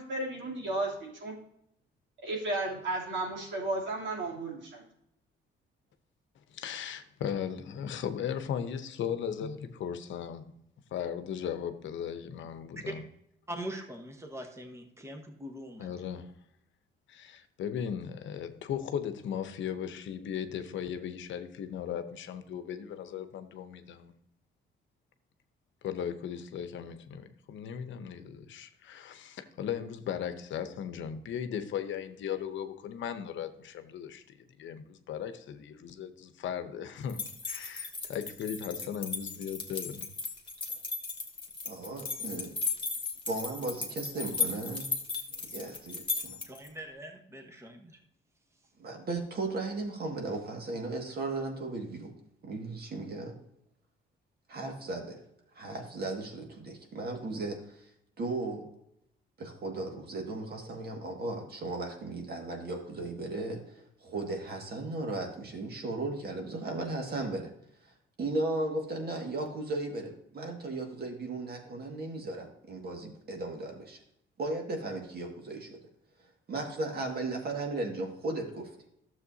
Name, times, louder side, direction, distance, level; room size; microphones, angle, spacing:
voice 1, 0.0-1.3 2.2-4.8, right 2 dB, 70° right, 3.1 m, -34 dB
voice 2, 6.4-10.6 10.9-13.1 15.8-16.3 17.1-24.2 25.8-40.1, left 8 dB, 70° left, 0.8 m, -37 dB
voice 3, 13.5-15.9 46.5-48.0, right 1 dB, 15° right, 1.2 m, -42 dB
sound 1, 37.1-46.7, left 4 dB, 25° left, 1.8 m, -36 dB
voice 4, 41.7-42.6 43.3-44.9 45.4-46.4 48.8-52.1 52.4-53.4 54.5-55.2 55.6-57.9 58.2-58.7 59.4-67.5 67.8-67.9 68.2-74.0 74.4-75.8 76.5-78.7, right 2 dB, 50° right, 2.0 m, -36 dB
12.0 x 7.2 x 2.8 m
cardioid pair, 90°, 20 cm